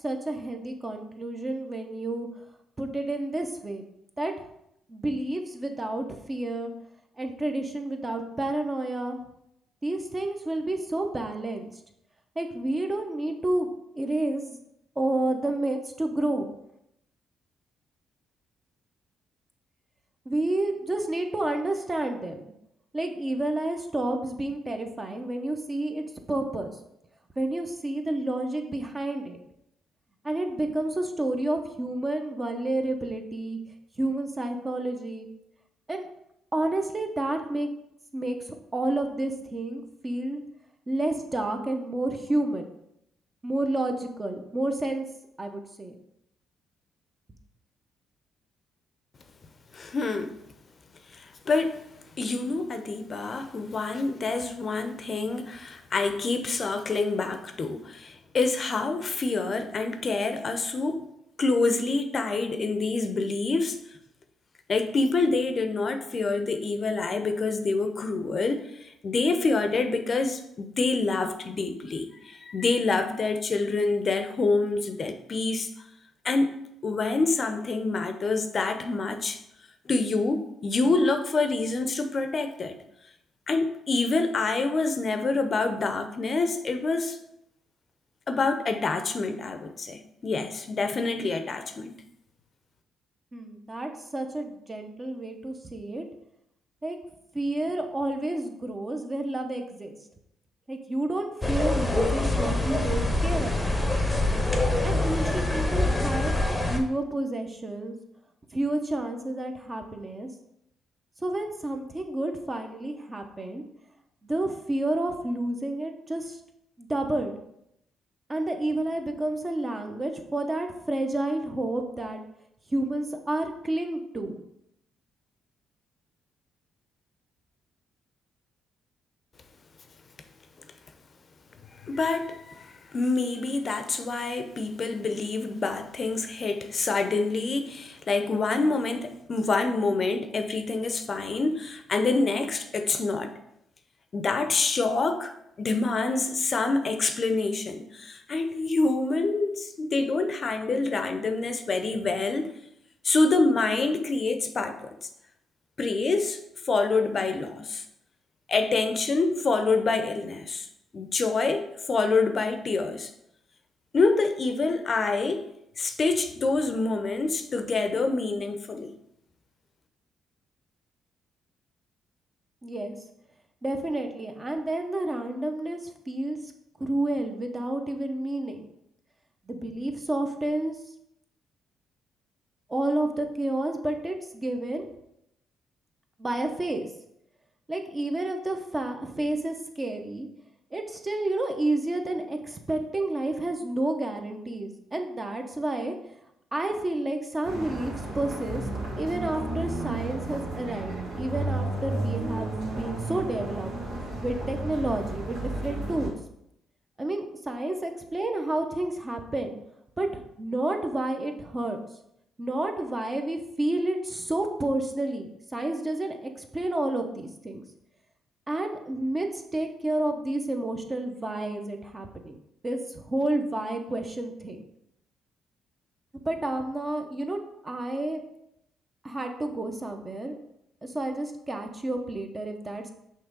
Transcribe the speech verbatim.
such a healthy conclusion when you put it in this way, that beliefs without fear and tradition without paranoia, these things will be so balanced. Like, we don't need to erase or the myths to grow. We just need to understand them. Like, evil eye stops being terrifying when you see its purpose, when you see the logic behind it, and it becomes a story of human vulnerability, human psychology, and honestly, that makes makes all of this thing feel less dark and more human, more logical, more sense, I would say. But you know, Adiba, one there's one thing I keep circling back to is how fear and care are so closely tied in these beliefs. Like, people, they did not fear the evil eye because they were cruel. They feared it because they loved deeply. They loved their children, their homes, their peace. And when something matters that much to you, you look for reasons to protect it. And evil eye was never about darkness, it was about attachment, I would say. Yes, definitely attachment. Hmm, that's such a gentle way to say it. Like, fear always grows where love exists. Like, you don't fear losing what you don't care about. And usually people have fewer possessions, fewer chances at happiness. So when something good finally happened, the fear of losing it just doubled. And the evil eye becomes a language for that fragile hope that humans are cling to. But maybe that's why people believe bad things hit suddenly. Like, one moment, one moment, everything is fine, and the next, it's not. That shock demands some explanation. And humans, they don't handle randomness very well. So the mind creates patterns: praise followed by loss, attention followed by illness, joy followed by tears. You know, the evil eye stitched those moments together meaningfully. Yes, definitely. And then the randomness feels cruel without even meaning. The belief softens all of the chaos, but it's given by a face. Like, even if the fa- face is scary, it's still, you know, easier than expecting. Life has no guarantees. And that's why I feel like some beliefs persist even after science has arrived, even after we have been so developed with technology, with different tools. I mean, science explain how things happen, but not why it hurts, not why we feel it so personally. Science doesn't explain all of these things. And myths take care of these emotional why is it happening? This whole why question thing. But Amna, you know, I had to go somewhere, so I'll just catch you up later if that's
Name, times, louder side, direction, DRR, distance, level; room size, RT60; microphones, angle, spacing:
voice 1, 0.0-2.3 2.8-3.8 4.2-4.5 4.9-6.7 7.2-9.2 9.8-11.6 12.4-13.7 13.9-14.6 15.0-16.5 20.3-22.4 22.9-26.0 26.3-26.7 27.4-29.4 30.2-33.6 34.0-35.3 35.9-36.1 36.5-37.7 38.1-38.4 38.7-40.4 40.9-42.7 43.4-45.1 45.4-46.0 93.3-96.1 96.8-97.0 97.3-100.0 100.7-103.8 104.8-106.3 106.7-108.0 108.5-110.3 111.2-113.6 114.2-116.4 116.8-117.3 118.3-122.2 122.7-124.4 172.6-173.0 173.6-176.4 176.8-178.6 179.5-180.7 182.7-184.8 186.2-186.9 187.7-190.3 190.7-195.9 196.5-198.6 198.9-203.7 204.2-206.1 207.0-209.6 210.0-211.8 212.4-217.6 218.5-222.4 222.6-224.6 226.1-227.4 227.6-228.2 229.0-230.3 230.8-232.9, right 1 dB, 25° right, 5 dB, 0.9 m, -30 dB
voice 2, 49.7-50.3 51.1-51.8 52.2-61.0 61.4-63.8 64.7-75.7 76.2-76.5 76.8-79.4 79.8-82.7 83.5-87.2 88.3-92.0 131.7-143.3 144.1-152.5 153.0-155.1 155.8-157.8 158.5-160.7 160.9-163.1 163.9-165.5 165.8-168.9, left 3 dB, 40° left, 8 dB, 0.6 m, -27 dB
sound 1, 101.4-106.8, left 2 dB, 10° left, 0.9 m, -25 dB
sound 2, 197.4-206.1, right 2 dB, 80° right, 1.8 m, -33 dB
5.7 x 3.2 x 5.2 m, 0.79 s
cardioid pair, 90°, 0 cm